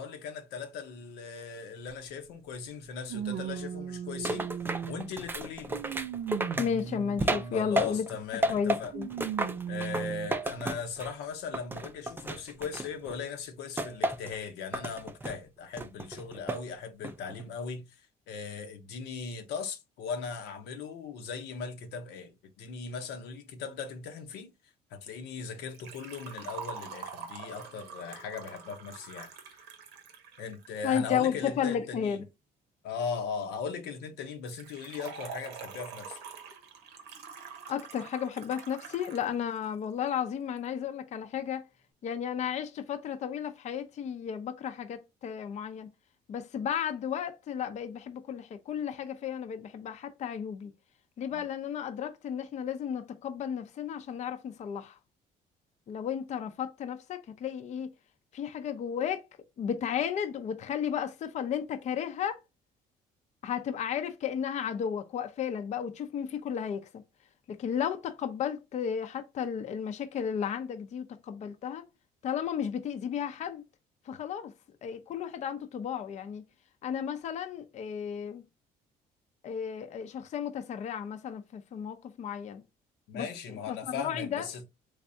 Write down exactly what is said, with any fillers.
اقول لك انا الثلاثه اللي انا شايفهم كويسين في نفسي والثلاثه اللي انا شايفهم مش كويسين، وانت اللي تقولي لي. ماشي اما نشوف. يلا خلاص قولي تمام كويس. اتفقنا. آه انا الصراحه مثلا لما باجي اشوف نفسي كويس في ايه بلاقي نفسي كويس في الاجتهاد، يعني انا مجتهد، احب الشغل قوي، احب التعليم قوي. آه، اديني تاسك وانا اعمله زي ما الكتاب قال. اديني مثلا قولي لي الكتاب ده تمتحن فيه، هتلاقيني ذاكرته كله من الاول للاخر. دي اكتر حاجه بحبها في نفسي يعني. انت انا انت اقول لك اول صفة الاثنين الاجتهاد. التانيين. اه اه هقول لك الاثنين التانيين، بس انت قولي لي اكتر حاجه بتحبيها في نفسك. اكتر حاجه بحبها في نفسي، لا انا والله العظيم انا عايزه اقول لك على حاجه. يعني انا عشت فتره طويله في حياتي بكره حاجات معينه، بس بعد وقت لا بقيت بحب كل حاجه. كل حاجه فيا انا بقيت بحبها حتى عيوبي. ليه بقى؟ لان انا ادركت ان احنا لازم نتقبل نفسنا عشان نعرف نصلحها. لو انت رفضت نفسك هتلاقي ايه؟ في حاجه جواك بتعاند وتخلي بقى الصفه اللي انت كارهها هتبقى عارف كأنها عدوك واقفالك بقى، وتشوف مين فيكم اللي هيكسب. لكن لو تقبلت حتى ال- المشاكل اللي عندك دي وتقبلتها، طالما مش بتأذي بيها حد فخلاص. إيه، كل واحد عنده طباعه. يعني انا مثلا إيه، إيه، شخصية متسرعة مثلا في في موقف معين، بس ماشي، ما هو انا فراعي فاهمك، ده. بس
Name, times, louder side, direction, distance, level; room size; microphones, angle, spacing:
voice 1, 0.0-4.5 4.9-5.8 7.5-8.9 9.7-18.0 18.3-24.5 24.9-29.6 30.4-32.2 32.8-36.2 51.3-51.4 83.1-84.6, left 5 dB, 90° left, 0.7 m, -39 dB
sound 1, 1.9-2.0 3.1-5.1 5.7-7.7 8.9-10.3 11.0-11.1 12.3-12.4, right 8 dB, 70° right, 0.6 m, -37 dB
sound 2, 4.2-8.1 8.4-11.2 11.5-13.2 13.8-14.4 14.7-15.4 15.8-16.7 17.0-17.5, right 1 dB, 10° right, 0.4 m, -33 dB
voice 2, 6.6-8.0 8.5-9.1 30.8-32.2 37.7-41.6 42.0-45.9 46.3-50.7 51.2-55.0 55.9-57.9 58.3-59.2 59.6-62.4 63.4-66.8 67.5-71.8 72.2-73.6 74.1-74.5 74.8-76.4 76.8-78.4 79.4-82.6 83.1-83.3 83.7-84.5, left 8 dB, 45° left, 0.5 m, -33 dB
Liquid, 25.7-30.7 34.5-39.3 39.6-39.7 40.6-40.7, right 6 dB, 90° right, 0.9 m, -45 dB
3.5 x 3.2 x 2.6 m
cardioid pair, 110°, 17 cm